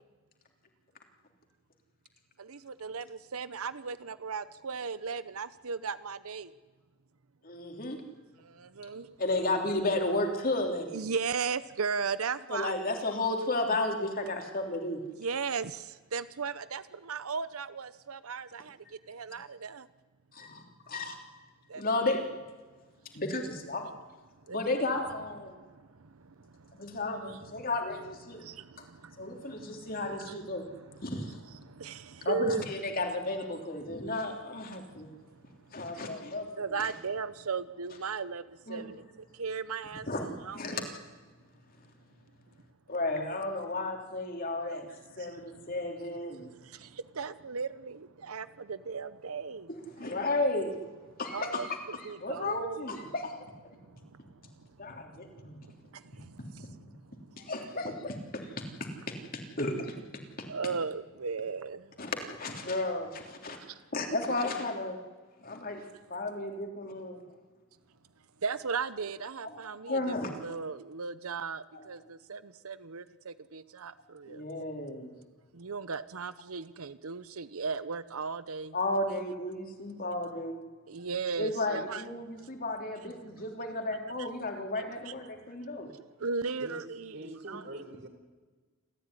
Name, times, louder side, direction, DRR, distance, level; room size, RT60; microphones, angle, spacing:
voice 1, 2.4-6.5 8.4-9.2 10.9-12.7 15.2-18.8 19.1-19.9 21.7-22.1 24.5-24.8 25.5-27.0 27.3-27.7 28.3-29.9 30.2-30.4 30.6-32.6 36.0-36.1 36.6-39.0 39.3-40.9 45.2-45.6 46.6-49.7 51.3-52.9 53.9-55.2 55.6-56.9 57.3-57.4 60.5-61.9 63.6-63.8 68.4-74.4 75.5-78.7 80.9-82.0 83.3-83.4 84.2-84.3 86.2-87.6, right 5 dB, 80° right, 15 dB, 0.8 m, -37 dB
voice 2, 7.4-8.0 9.2-11.0 12.5-15.0 20.3-21.2 21.8-22.2 23.1-23.9 24.5-25.6 26.8-28.4 29.2-30.6 31.0-31.4 32.2-35.1 35.7-36.5 36.8-36.9 38.7-38.8 40.1-41.0 42.9-44.9 45.2-46.5 50.0-50.8 51.2-51.8 52.2-53.3 54.8-55.6 57.4-59.9 62.0-63.6 63.9-65.0 65.4-65.8 66.1-67.2 69.9-70.6 71.7-71.8 74.3-75.1 78.7-80.6 81.4-85.9, left 2 dB, 40° left, 3 dB, 3.5 m, -33 dB
voice 3, 87.1-88.1, right 1 dB, 55° right, 5 dB, 4.3 m, -43 dB
28.0 x 14.5 x 9.9 m, 1.4 s
head